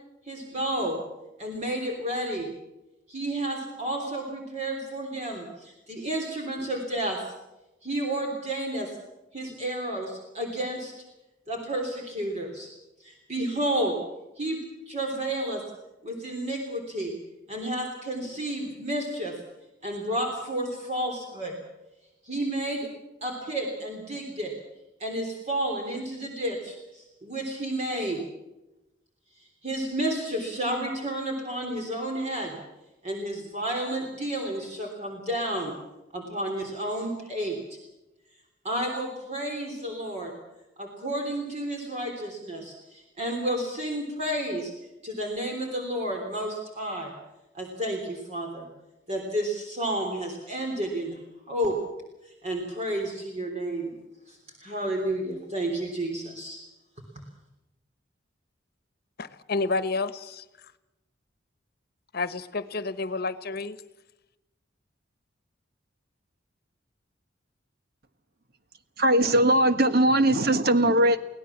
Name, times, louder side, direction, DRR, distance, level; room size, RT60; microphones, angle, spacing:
voice 1, 0.3-1.0 1.4-2.5 3.1-7.2 7.8-8.9 9.3-10.9 11.5-12.7 13.0-14.0 14.4-14.6 14.9-15.6 16.0-17.1 17.5-19.4 19.8-21.6 22.2-22.9 23.2-24.5 25.0-28.2 29.6-32.6 33.0-35.7 36.1-37.8 38.6-40.3 40.8-44.7 45.0-47.1 47.5-48.7 49.1-51.2 51.5-51.8 52.2-53.9 54.3-56.6, right 1 dB, 40° right, 2 dB, 3.6 m, -31 dB
voice 2, 59.2-60.4 62.1-63.8, left 3 dB, 55° left, 14 dB, 1.1 m, -30 dB
voice 3, 69.0-71.2, right 1 dB, 55° right, 10 dB, 1.4 m, -20 dB
24.0 x 17.0 x 7.3 m, 0.96 s
head